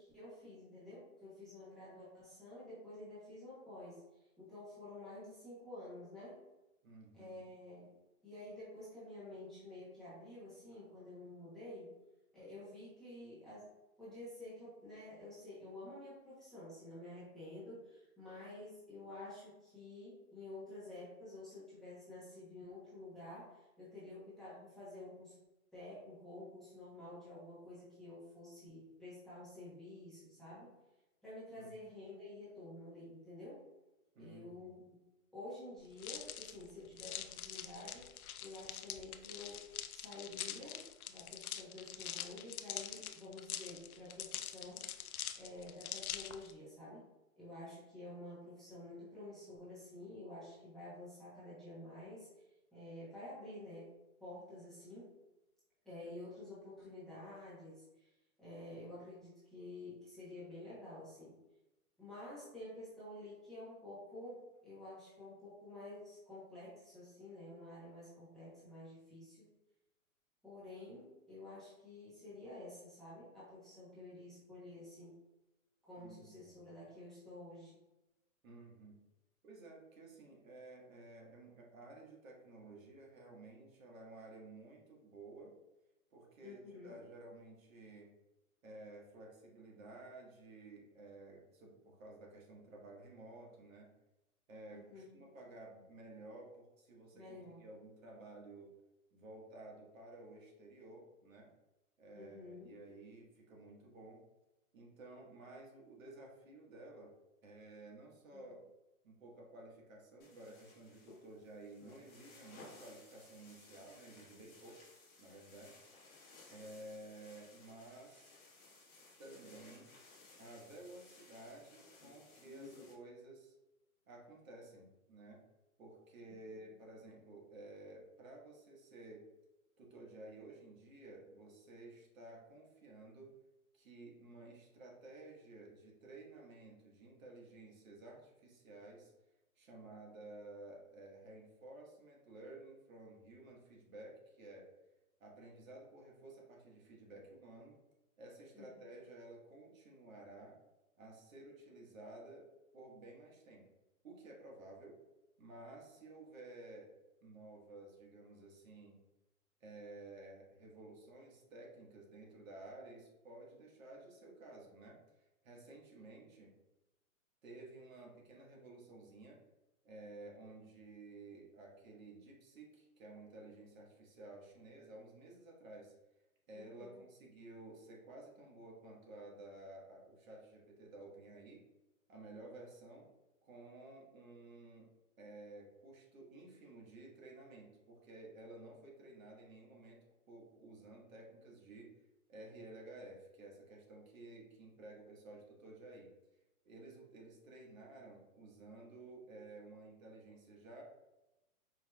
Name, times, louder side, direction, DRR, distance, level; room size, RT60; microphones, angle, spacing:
voice 1, 0.0-4.0 4.4-6.4 7.1-7.9 8.2-11.9 12.3-13.7 14.0-25.4 25.7-30.7 31.2-33.6 34.2-35.0 35.3-38.1 38.4-39.6 39.9-44.9 45.3-47.1 47.4-53.9 54.2-55.1 55.8-58.1 58.4-61.4 62.0-69.5 70.4-75.1 75.8-77.8 86.4-87.0 94.7-95.2 97.1-97.6 102.1-102.7 108.3-108.5 126.3-126.7 148.5-148.9 166.0-166.1 176.5-177.0, left 1 dB, ahead, -12 dB, 0.8 m, -50 dB
voice 2, 6.8-7.3 31.5-31.7 34.1-34.7 76.0-76.5 78.4-79.0 79.4-85.5 86.1-88.1 88.6-93.9 94.5-98.7 99.1-101.5 102.0-104.2 104.7-107.1 107.4-108.6 109.0-114.8 115.2-115.8 116.5-118.3 119.2-119.9 120.4-123.5 124.1-125.4 125.8-129.2 129.8-133.3 133.7-139.1 139.6-144.7 145.2-147.8 148.2-150.6 151.0-152.5 152.7-153.7 154.0-154.9 155.4-156.9 157.2-159.0 159.6-166.5 167.4-169.4 169.8-175.9 176.5-181.6 182.1-183.1 183.4-184.9 185.2-191.9 192.3-196.1 196.6-200.8, right 2 dB, 65° right, -1 dB, 1.3 m, -54 dB
sound 1, 36.0-46.5, left 10 dB, 80° left, 0.5 m, -45 dB
sound 2, 110.2-122.9, left 3 dB, 35° left, 1.2 m, -59 dB
4.7 x 2.8 x 2.3 m, 0.99 s
hypercardioid pair, 155°, 42 cm